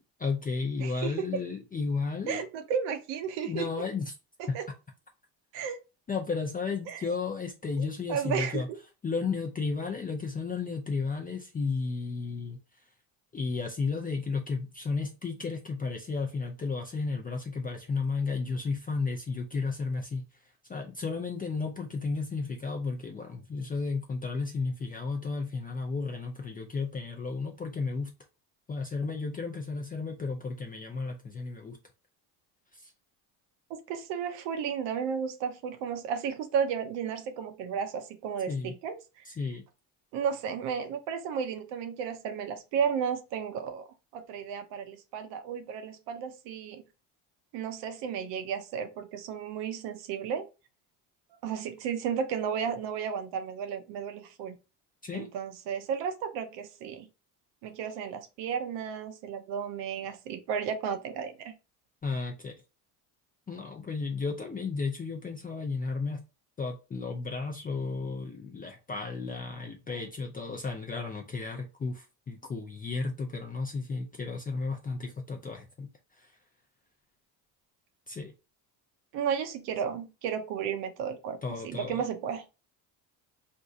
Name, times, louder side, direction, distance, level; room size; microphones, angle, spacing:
voice 1, 0.2-2.4 3.4-4.1 4.5-4.6 6.1-8.7 9.0-12.6 13.3-28.1 28.7-31.8 32.7-32.9 38.5-38.7 39.3-39.6 55.0-55.3 62.0-62.6 63.5-66.2 66.6-76.4 78.1-78.3 81.4-82.0, left 4 dB, 20° left, 0.4 m, -33 dB
voice 2, 0.8-1.3 2.3-3.7 4.4-4.6 5.5-5.8 6.9-7.0 7.8-8.6 33.7-39.0 40.1-43.9 44.1-46.8 47.5-50.5 51.4-54.6 55.1-57.1 57.6-61.5 79.1-81.4 81.6-82.4, right 7 dB, 80° right, 0.7 m, -33 dB
3.9 x 2.6 x 2.4 m
cardioid pair, 100°, 43 cm